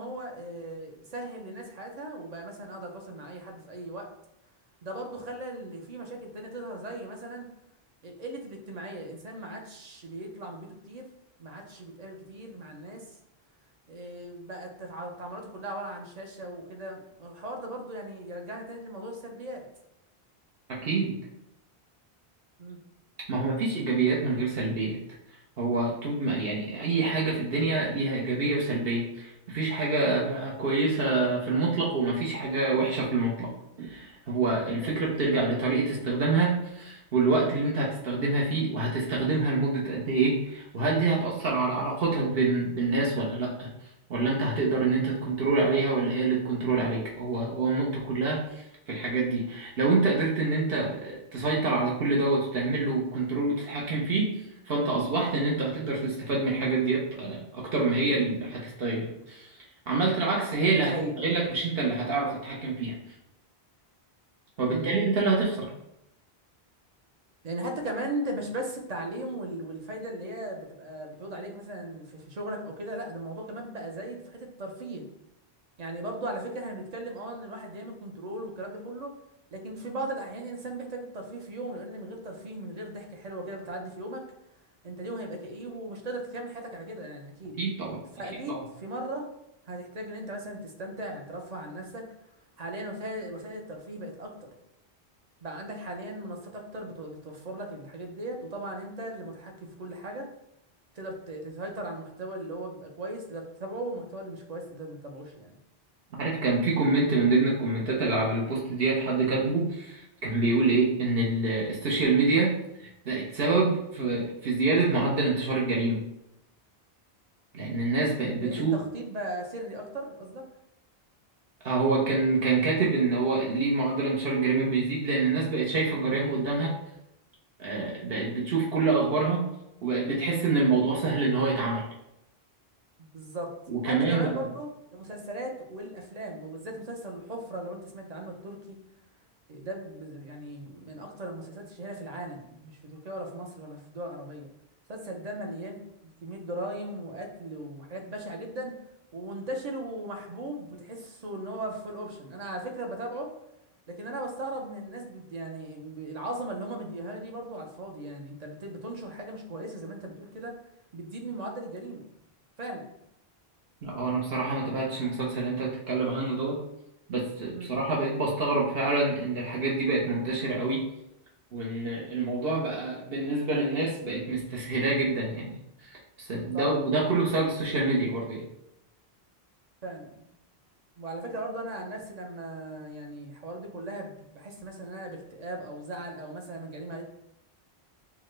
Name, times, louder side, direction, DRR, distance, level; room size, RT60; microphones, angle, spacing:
voice 1, 0.0-4.1 4.8-7.5 8.0-11.1 11.4-13.1 13.9-19.7 22.6-22.8 34.8-35.3 60.8-61.1 64.7-64.9 67.4-75.1 75.8-79.1 79.5-84.2 84.8-87.6 88.1-89.3 89.6-92.1 92.6-94.5 95.4-100.3 100.9-105.6 110.6-110.8 118.3-120.5 130.5-130.8 133.0-133.5 133.9-138.8 139.5-144.5 144.9-148.8 149.1-153.3 153.9-160.6 160.9-162.1 162.6-162.9 167.5-167.7 176.5-176.7 179.8-180.3 181.0-187.0, right 1 dB, 45° right, 2 dB, 0.7 m, -38 dB
voice 2, 20.7-21.2 23.3-25.0 25.6-33.5 33.8-43.7 44.1-54.4 54.7-59.6 59.9-63.0 64.6-65.7 87.6-88.0 88.5-88.6 106.2-112.5 113.0-116.0 117.5-118.7 121.6-126.7 127.6-129.5 129.8-131.9 133.7-134.3 163.8-166.6 167.1-170.9 171.5-175.6 176.2-178.4, right 3 dB, 70° right, -3 dB, 1.0 m, -26 dB
5.9 x 2.1 x 3.1 m, 0.82 s
omnidirectional pair, 1.0 m